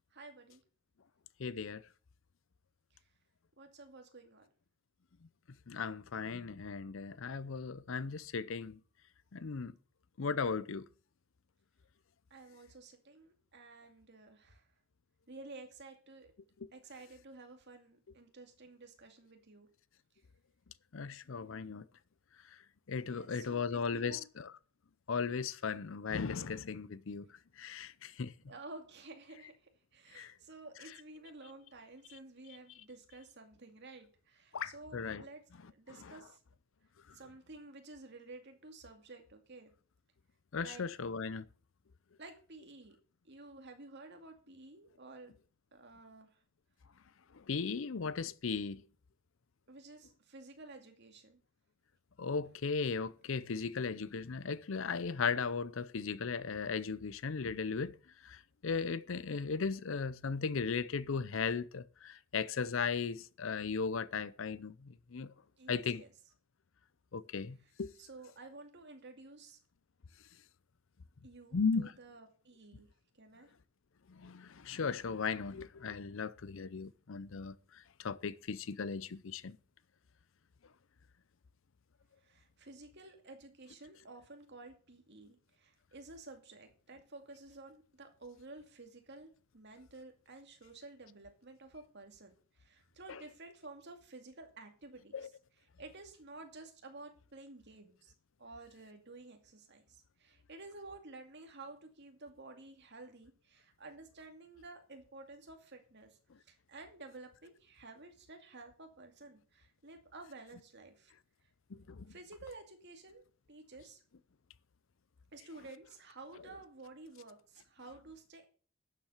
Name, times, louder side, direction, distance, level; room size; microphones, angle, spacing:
voice 1, 0.1-0.6 2.9-3.0 3.6-4.5 12.3-14.7 15.3-16.3 16.7-19.7 23.1-24.3 28.5-35.4 35.7-36.4 37.1-39.7 40.5-40.8 42.2-43.0 43.2-45.3 45.7-46.4 49.7-51.4 65.6-66.1 67.6-67.7 68.0-69.6 71.2-72.9 73.2-73.5 82.2-95.3 95.8-98.1 98.4-111.1 112.1-114.0 115.3-118.5, right 2 dB, 55° right, 2.3 m, -52 dB
voice 2, 1.4-1.8 5.7-8.8 9.3-9.7 10.2-10.9 16.6-16.7 20.9-21.8 22.9-24.5 25.1-27.3 27.6-28.3 30.1-30.3 34.5-35.2 40.5-41.5 47.3-48.8 52.2-57.9 58.2-65.3 65.7-66.0 67.1-67.9 71.5-71.9 74.1-77.6 78.0-79.6 93.1-93.2 95.1-95.3 111.7-112.1, left 5 dB, 65° left, 0.6 m, -37 dB
11.5 x 7.5 x 6.6 m
head